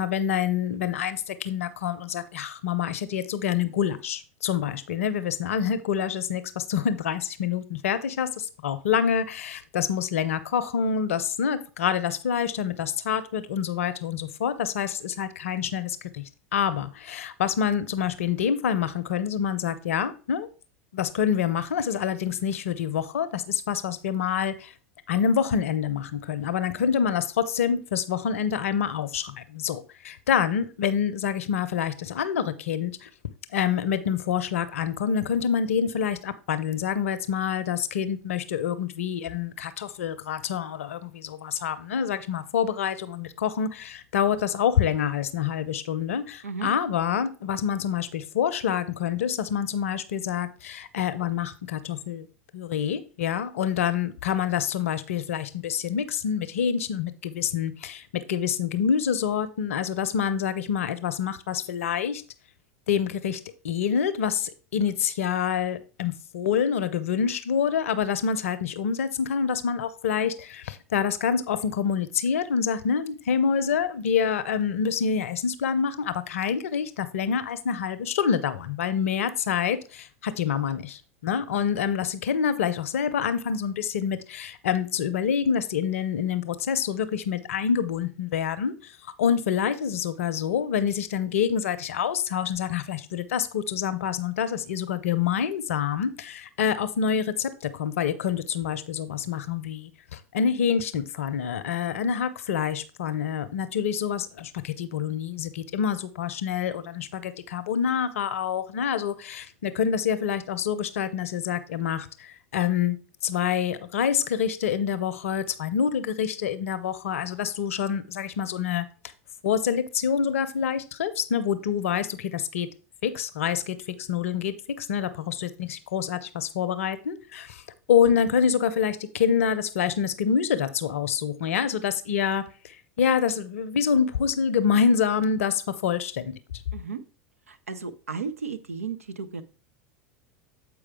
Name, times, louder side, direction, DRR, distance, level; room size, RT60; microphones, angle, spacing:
voice 1, 0.0-16.2 16.5-20.5 20.9-24.7 25.1-33.1 33.5-52.3 52.5-62.2 62.9-113.0 113.2-118.9 119.4-122.7 123.0-127.6 127.9-136.3, left 7 dB, 70° left, 14 dB, 0.6 m, -27 dB
voice 2, 137.5-139.4, right 5 dB, 80° right, 10 dB, 0.6 m, -34 dB
7.6 x 4.7 x 3.7 m, 0.36 s
figure-of-eight pair, 85°, 8 cm